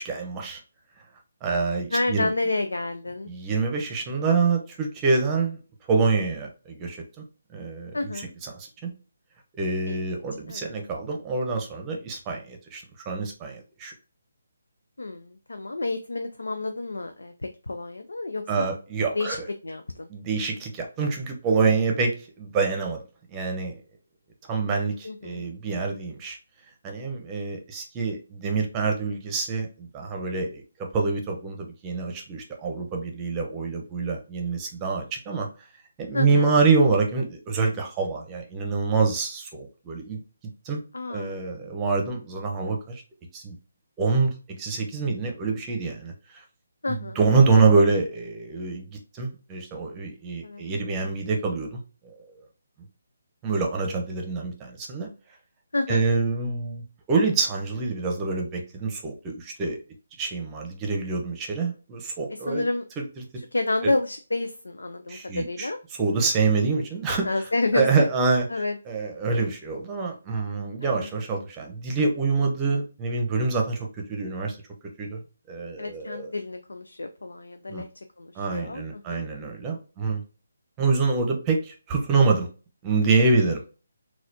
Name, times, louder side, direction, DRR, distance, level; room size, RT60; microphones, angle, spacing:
voice 1, 0.1-0.6 1.4-2.3 3.3-5.6 5.9-7.0 7.5-8.9 9.6-13.9 18.5-19.5 20.1-22.1 22.4-23.0 23.3-23.7 24.5-26.4 26.8-35.5 36.0-40.2 40.6-40.8 41.1-43.0 43.3-43.6 44.0-44.3 44.6-46.4 46.9-52.2 53.4-55.1 55.9-59.8 60.2-62.6 63.0-63.2 65.1-65.7 66.0-67.3 67.7-68.5 68.9-73.8 74.1-74.6 75.0-75.2 75.5-76.3 77.7-77.8 78.4-80.2 80.8-82.5 82.8-83.6, right 4 dB, 20° right, 1 dB, 0.8 m, -26 dB
voice 2, 1.9-3.3 7.9-8.3 9.9-10.0 10.5-10.7 15.0-18.7 19.1-19.4 19.6-20.1 25.0-25.4 36.1-36.5 40.9-41.4 46.8-47.2 50.4-50.6 55.7-56.1 62.5-62.8 63.5-65.8 67.2-68.0 68.5-68.8 70.8-71.1 75.8-77.9 78.2-78.8 79.1-79.2 83.3-83.5, left 2 dB, 75° left, 7 dB, 0.4 m, -29 dB
4.0 x 2.4 x 2.7 m, 0.35 s
figure-of-eight pair, 145°, 0 cm